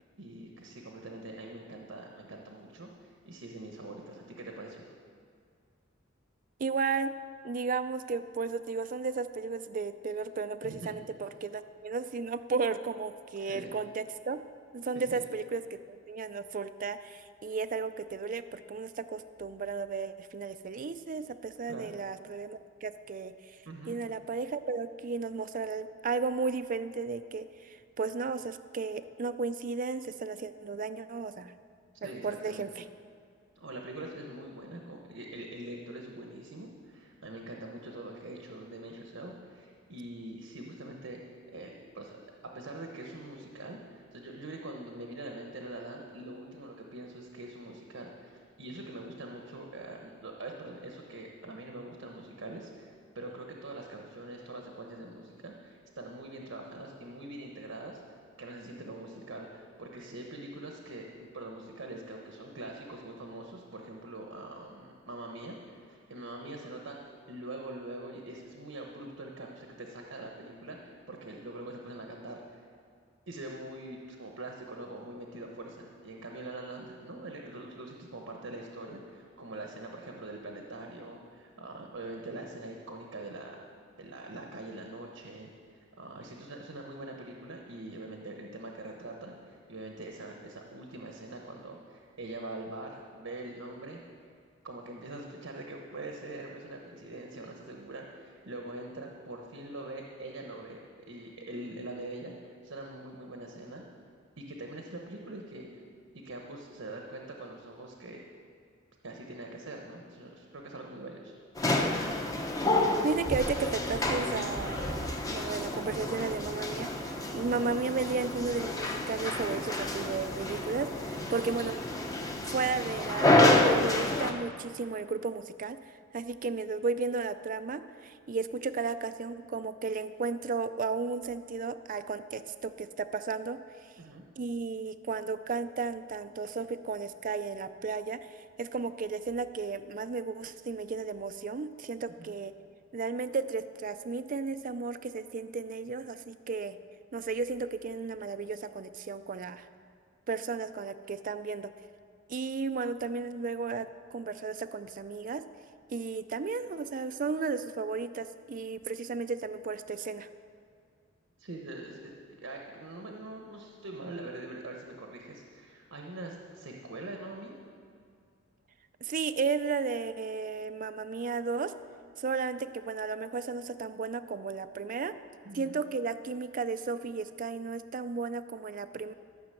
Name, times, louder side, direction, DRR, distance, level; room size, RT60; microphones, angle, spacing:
voice 1, 0.2-4.8 10.6-10.9 13.4-13.7 14.9-15.2 21.7-21.9 23.7-24.0 32.0-32.7 33.5-58.0 58.4-67.0 67.3-72.6 73.3-83.7 84.0-94.0 94.6-100.8 101.1-103.8 104.4-105.8 106.2-108.3 109.0-111.3 121.2-121.5 134.0-134.2 142.2-142.4 161.4-162.1 162.4-167.5 175.4-175.7, right 2 dB, 80° right, 1 dB, 1.1 m, -43 dB
voice 2, 6.6-7.1 7.4-14.4 14.7-23.3 23.9-31.5 32.2-32.8 113.0-121.8 122.4-125.8 126.1-133.6 133.8-133.9 134.4-138.3 138.6-142.5 142.9-146.8 147.1-149.7 150.3-151.7 152.3-155.4 155.9-160.3 169.0-171.7 172.2-175.1 175.5-179.1, right 4 dB, 45° right, 12 dB, 0.4 m, -34 dB
sound 1, 111.6-124.3, left 1 dB, 20° left, 0.8 m, -29 dB
13.5 x 6.1 x 7.6 m, 2.2 s
head